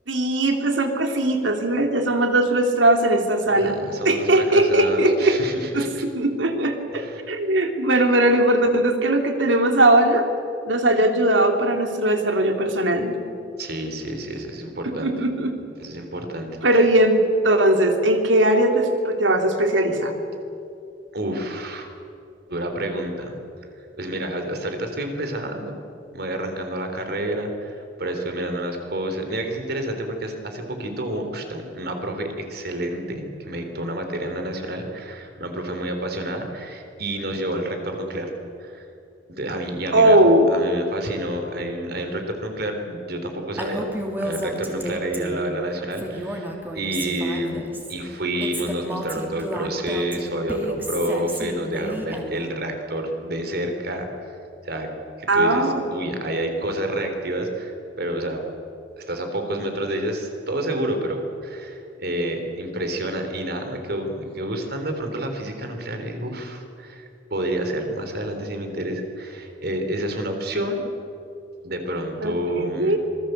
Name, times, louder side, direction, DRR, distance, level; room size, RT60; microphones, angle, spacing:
voice 1, 0.1-3.8 4.0-5.4 5.7-10.3 10.6-13.1 14.8-15.5 16.6-20.1 39.9-40.5 55.3-55.9 72.2-73.0, right 1 dB, 85° right, 5 dB, 3.0 m, -19 dB
voice 2, 3.6-6.0 6.9-7.2 13.6-15.1 15.8-16.5 21.1-21.9 22.5-23.4 24.0-25.8 26.1-38.3 38.6-38.9 39.4-40.2 40.5-43.9 44.2-46.5 46.7-47.6 47.9-54.4 54.6-54.9 55.2-58.4 59.0-70.8 71.6-73.0, right 1 dB, 60° right, 5 dB, 3.8 m, -29 dB
Female speech woman speaking, 43.6-45.5 45.9-47.9 48.4-52.5, equal, 10° right, 3.2 m, -32 dB
26.0 x 21.0 x 8.0 m, 2.7 s
head